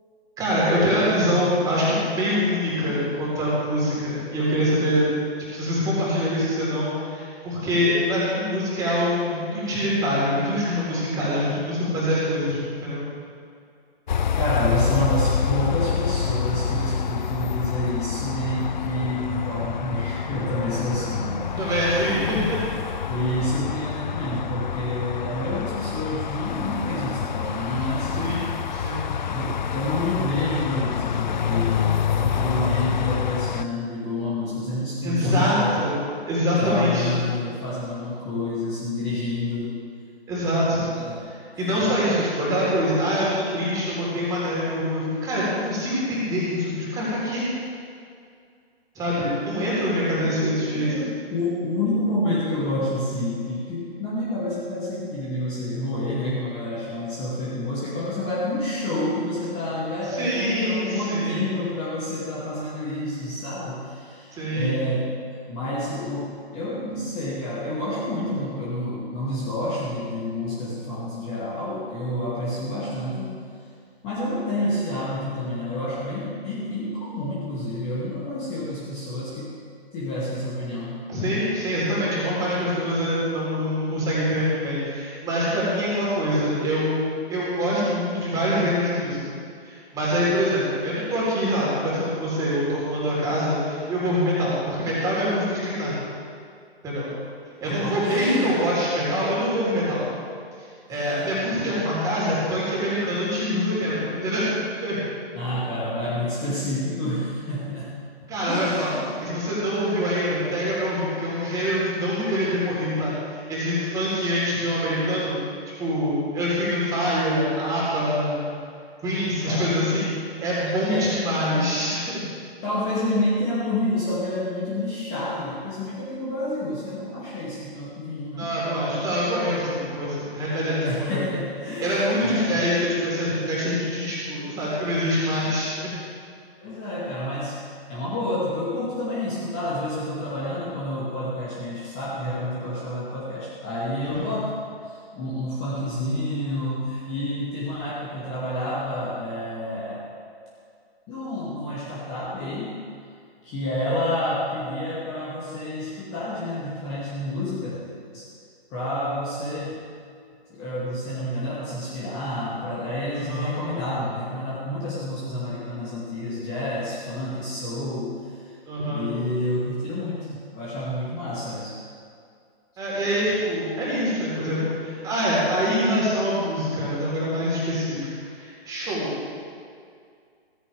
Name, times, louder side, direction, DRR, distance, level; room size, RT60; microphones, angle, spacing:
voice 1, 0.4-5.0 5.5-13.0 21.6-22.6 28.1-28.5 28.7-29.1 35.0-36.0 36.3-37.1 40.3-40.9 41.2-47.5 48.9-50.9 60.1-61.5 64.3-64.8 81.1-87.0 87.3-89.2 89.6-96.0 96.8-97.1 97.6-100.1 100.9-105.0 108.3-108.9 109.2-115.4 115.8-118.5 119.0-120.1 120.4-122.2 128.4-131.2 131.8-135.9 144.0-144.3 163.1-163.5 168.7-169.1 172.8-178.1 178.3-179.1, equal, 10° right, -7 dB, 4.1 m, -24 dB
sound 1, 14.1-33.7, left 7 dB, 45° left, 0.5 m, -27 dB
voice 2, 14.4-21.4 22.5-28.4 29.3-35.8 36.6-39.8 40.9-41.2 41.5-41.6 50.2-50.4 50.7-65.1 65.5-73.3 74.0-79.5 79.9-81.0 97.6-98.6 100.9-101.8 105.3-107.9 108.4-109.1 119.4-119.7 120.6-121.0 122.6-128.5 130.8-132.6 133.3-133.4 136.6-137.6 137.9-144.5 144.8-150.0 151.1-152.7 153.4-157.8 158.1-158.2 158.7-159.7 160.5-168.5 168.9-171.7, left 1 dB, 20° left, -8 dB, 2.5 m, -29 dB
17.5 x 15.0 x 3.5 m, 2.3 s
figure-of-eight pair, 145°, 32 cm